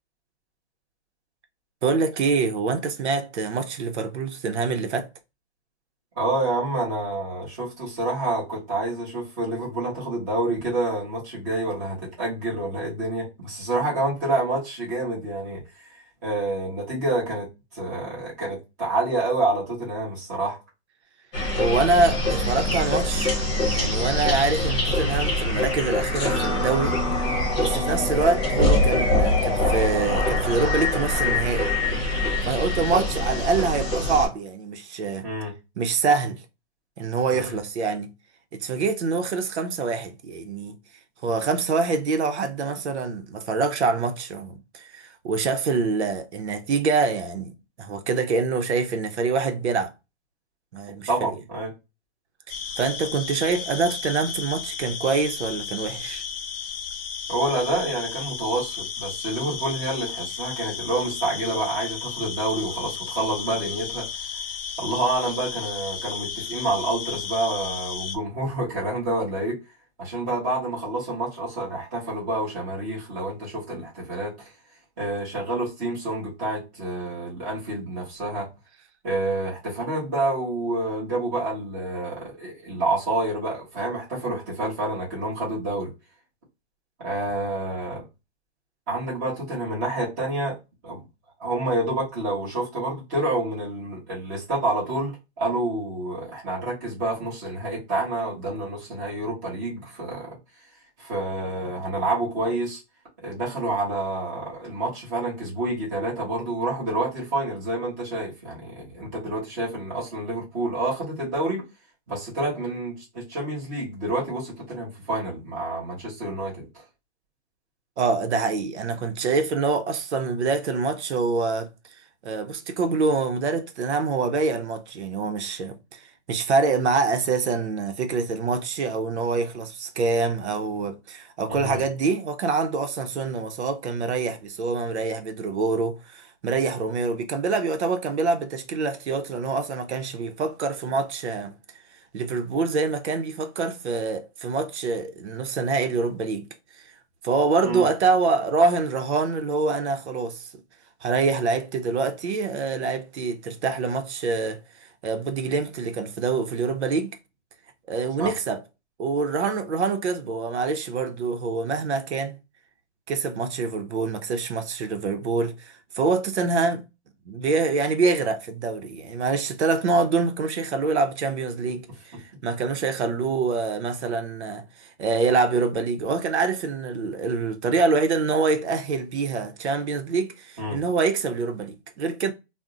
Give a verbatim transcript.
بقول لك ايه، هو انت سمعت ماتش ليفربول وتوتنهام اللي فات؟ اه يا عم، انا شفته الصراحة. كنت عايز اشوف ليفربول هتاخد الدوري كده الماتش الجاي ولا هتتأجل ولا ايه الدنيا. بس الصراحة كمان طلع ماتش جامد يعني. آه النتيجة كانت آه كانت عالية قوي على توتنهام الصراحة. هو انا اتفرجت على الماتش يعني، وانا عارف ان توتنهام في المراكز الاخيره في الدوري، بس في نفس الوقت هو كان كان في كان في اليوروبا ليج في نص النهائي. فانا قلت الماتش على الاقل هيبقى صعب يعني، مش امم مش سهل ان هو يخلص يعني. اتفاجئت ان هو خلص خمسة واحد يعني. هو خمسة واحد دي لو حد مثلا ما اتفرجش على الماتش وشاف ال- النتيجة يعني، هو كده كأنه شايف ان فريق واحد بيلعب، ما- مش طبعا فريق. أيوة. فانت كنت شايف اداء توتنهام في الماتش كان كويس ولا كان وحش؟ هو الأداء يعني كان متوسط، بس ليفربول هي اللي تحسها كانت اللي هو مستعجلة بقى، عايزة تاخد الدوري وخلاص وتخلص بقى دنيتها. الله اعلم بقى، كانوا كانوا متفقين مع الالتراس بقى والجمهور والكلام ده ولا ايه؟ عشان بقى بعد ما خلصوا الماتش اصلا احتفلوا بقى وشماريخ، لو انت شفت الاحتفالات. آه، شغلوا الثيم سونج بتاعت آه، الانفيلد نفسها. آه، احتفالات بقى، وجابوا بقى ال- آه، العصاير بقى، فاهم؟ احتفلوا احتفال فعلا اكنهم خدوا الدوري. آه، عندك بقى توتنهام من الناحية التانية. هم يا دوبك لو شفت برضو طلعوا من ال- الاستاد على طول، قالوا احنا هنركز بقى في نص النهائي بتاعنا، قدامنا نص نهائي يوروبا ليج، ف... فهنلعبه كويس. دخلوا على الماتش فعلا كسبوه يجي ثلاثة برضو، وراحوا دلوقتي الفاينل زي ما انت شايف. يعني انت دلوقتي شايف ان اصلا ليفربول اه خدت الدوري، بس طلعت من الشامبيونز ليج. دلوقتي بص توتنهام في فاينل مع مانشستر يونايتد. اه، ده حقيقي. انا كنت شايف ان هو اصلا من بداية الماتش هو آه، بوستيكوجلو مدرب توتنهام هو بايع الماتش يعني. هو مش مش فارق معاه اساسا فكرة الماتش او ان هو يخلص كام او او كل الحاجات دي. هو كان عنده اصلا سن مصاب، كان مريح بيسوما، مريح بيدروبورو، مريح روميرو. بي كان بيلعب، يعتبر كان بيلعب بالتشكيل الاحتياطي، لان هو اصلا ما كانش بيفكر في ماتش ليفربول زي ما كان بيفكر في في ماتش نص نهائي اليوروبا ليج. فهو برضو امم وقتها هو راهن رهان اللي هو انا خلاص هريح لعيبتي دلوقتي، آه، لعيبتي ترتاح لماتش آه، آه، بودي جليمت اللي كان في دو في اليوروبا ليج، آه، صح. ونكسب. والرهان رهانه كسب. هو معلش برضو هو مهما كان كسب ماتش ليفربول ما كسبش ماتش ليفربول، فهو توتنهام بي يعني بيغرق في الدوري يعني. معلش الثلاث نقط دول ما كانوش هيخلوه يلعب تشامبيونز ليج، ما كانوش هيخلوه آه، مثلا آه، يلعب يوروبا ليج. هو كان عارف ان ال- الطريقه الوحيده ان هو يتاهل بيها تشامبيونز ليج ان هو يكسب اليوروبا ليج، غير كده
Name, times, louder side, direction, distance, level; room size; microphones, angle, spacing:
voice 1, 1.8-5.1 21.6-23.3 23.6-27.0 27.4-31.7 32.5-35.3 35.8-36.4 37.0-38.1 38.5-40.8 41.2-49.9 50.7-51.1 52.5-56.2 118.0-121.7 122.2-141.5 142.1-146.5 147.2-150.5 151.0-157.2 157.9-158.6 159.0-162.4 163.1-166.8 167.3-172.2 172.4-182.3, right 4 dB, 85° right, 0.7 m, -25 dB
voice 2, 6.2-15.9 16.2-20.6 35.2-35.5 37.3-37.6 51.1-51.7 57.3-64.1 64.8-69.6 70.0-74.5 75.0-78.5 79.0-85.9 87.0-88.0 88.9-90.6 90.8-91.0 91.4-100.4 101.0-102.8 103.2-111.6 112.1-116.7 131.5-131.8 147.6-147.8 158.2-158.3 180.6-180.8, right 2 dB, 15° right, 0.9 m, -28 dB
sound 1, 21.3-34.3, left 1 dB, 25° left, 0.9 m, -24 dB
sound 2, 52.5-68.2, left 7 dB, 60° left, 0.5 m, -34 dB
2.5 x 2.1 x 3.6 m
hypercardioid pair, 175°, 33 cm